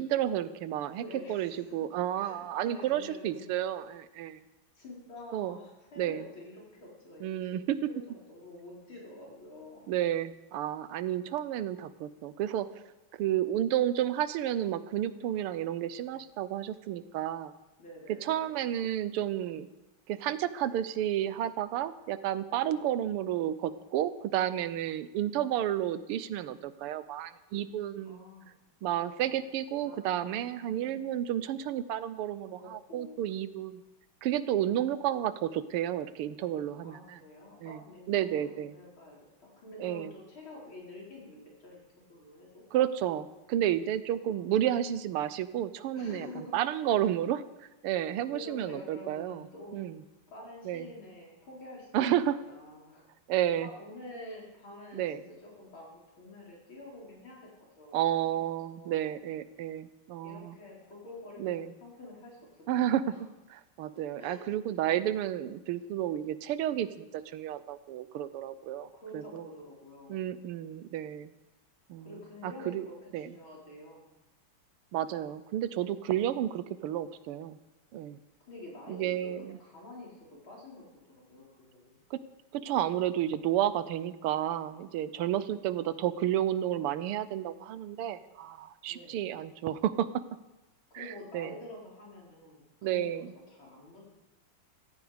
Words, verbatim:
힘들어서 이렇게 막 헥헥거리시고 아 아니 그러실 수 있어요. 예예. 진짜 또 네. 새벽에도 이렇게 어지러워 있고 음. 싶을 정도로 못 뛰더라고요. 네. 아 아니 처음에는 다 그렇죠. 그래서 그 운동 좀 하시면은 막 근육통이랑 이런 게 심하시다고 하셨으니까 그 네네. 처음에는 좀 이렇게 산책하듯이 하다가 약간 빠른 걸음으로 걷고 그다음에는 인터벌로 뛰시면 어떨까요? 막 한 이 분 아. 막 세게 뛰고 그다음에 한 일 분 좀 천천히 빠른 걸음으로 하고 또 이 분 그게 또 운동 효과가 더 좋대요, 이렇게 인터벌로 하면은. 아 그래요? 아 네. 인터벌로 네네네. 해 봐야겠다. 근데 그럼 예. 좀 체력이 늘긴 늘겠죠? 인터벌로 해도? 그렇죠. 근데 이제 쪼끔 무리하시지 마시고 처음에는 약간 빠른 걸음으로 예 해 보시면 그러게요. 그러면은 어떨까요? 또 음. 빠른 시일 네. 내에 포기할 수도 있으니까. 아 예. 오늘 밤에는 진짜 네. 쪼끔 나도 동네를 뛰어보긴 해야겠다 들었어요, 어 네. 그러면서. 예예. 어. 이렇게 골골거리면서 네. 평생을 살 수 없을 것 같아요. 맞아요. 아 그리고 나이 들면 들수록 이게 체력이 진짜 중요하다고 그러더라고요. 그렇다고 그래서 그러더라고요. 음음 네. 그리고 어 아 근력이 그리 그렇게 네. 중요하대요. 맞아요. 근데 저도 근력은 그렇게 별로 없어요. 예. 근데 이게 나이 드니까 그냥 이게 가만히 있어도 빠진다고 그러더라고요, 근력이. 그 그쵸. 아무래도 이제 노화가 되니까 이제 젊었을 때보다 더 근력 운동을 많이 해야 된다고 하는데 아 쉽지 네. 않죠. 그리고 나이 네. 들어서 하면은 근육도 더 네. 잘 안 붙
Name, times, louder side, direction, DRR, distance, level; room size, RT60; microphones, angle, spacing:
voice 1, 0.0-1.0 1.3-4.4 5.3-5.6 6.0-6.3 7.2-7.8 9.9-12.8 13.2-17.5 18.2-19.7 20.1-28.2 28.8-33.8 34.2-37.2 37.6-37.8 38.1-38.7 39.8-40.1 42.7-47.4 47.8-49.4 49.7-50.0 50.6-50.9 51.9-52.4 53.3-53.7 54.9-55.2 57.9-60.6 61.4-61.7 62.7-63.0 63.5-68.9 69.1-69.4 70.1-71.3 71.9-72.1 72.4-72.8 73.1-73.3 74.9-77.6 77.9-78.2 78.9-79.6 82.1-82.2 82.5-90.1 90.9-91.5 92.8-93.3, right 11 dB, 90° right, 14 dB, 1.7 m, -31 dB
voice 2, 1.0-1.8 2.1-3.5 4.8-7.5 7.9-10.0 17.8-18.6 22.7-23.0 28.1-28.6 29.8-30.7 32.6-33.3 36.8-41.8 42.1-42.5 44.1-44.5 45.9-46.6 47.0-47.1 48.3-49.9 50.3-52.0 52.5-53.1 53.6-57.5 57.8-58.4 58.7-59.1 60.2-62.4 62.7-63.2 64.2-64.5 68.9-70.4 72.0-74.1 78.5-82.0 85.2-85.8 88.9-89.3 90.9-93.1 93.5-94.0, left 1 dB, 65° left, -4 dB, 5.4 m, -48 dB
15.5 x 14.5 x 5.1 m, 1.1 s
omnidirectional pair, 2.4 m